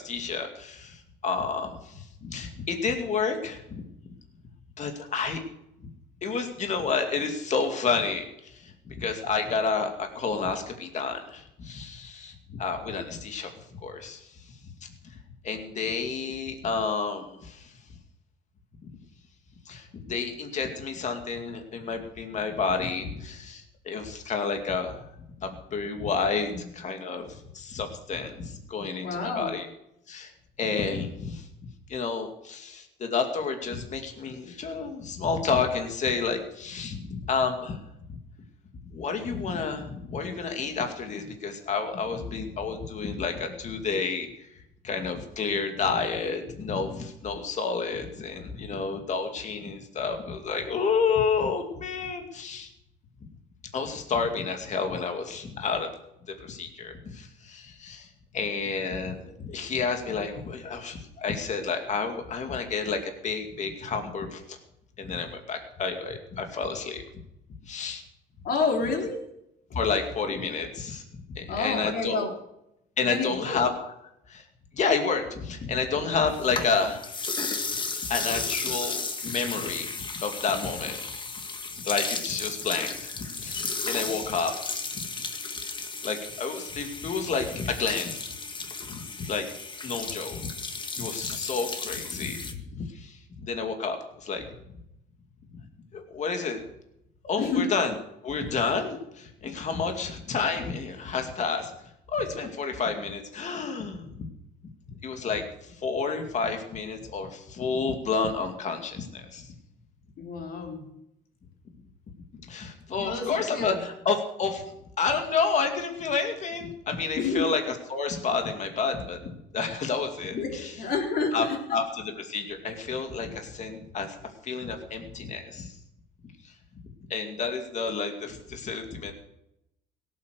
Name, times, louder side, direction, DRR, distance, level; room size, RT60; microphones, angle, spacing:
voice 1, 0.0-3.8 4.8-5.4 6.2-13.5 13.8-14.2 15.4-17.7 19.7-25.0 25.4-26.5 26.8-29.7 30.1-30.3 30.6-31.4 31.9-37.8 38.1-38.2 38.9-44.3 44.8-52.7 53.7-55.9 56.4-58.1 58.3-64.6 65.0-67.0 67.7-68.0 69.7-71.0 71.4-72.2 73.0-73.9 74.3-74.4 74.7-77.1 78.1-79.9 80.2-81.0 81.8-84.7 84.9-85.1 86.0-88.2 88.9-89.5 89.8-90.5 91.0-94.5 95.9-96.6 97.2-97.9 98.2-101.7 102.1-104.3 105.0-105.4 105.8-109.5 112.5-113.7 114.1-114.6 115.0-117.6 117.9-120.7 121.3-121.5 121.7-124.2 124.4-125.7 127.1-129.1, left 5 dB, 45° left, 5 dB, 2.4 m, -30 dB
voice 2, 29.0-29.6 68.4-69.2 71.5-72.4 73.0-73.6 97.4-97.7 110.2-110.9 112.9-113.8 117.2-117.5 120.3-121.8, left 4 dB, 60° left, 2 dB, 3.7 m, -29 dB
sound 1, 76.3-92.5, left 4 dB, 30° left, 1.6 m, -34 dB
17.5 x 8.6 x 6.6 m, 0.81 s
cardioid pair, 110°, 17 cm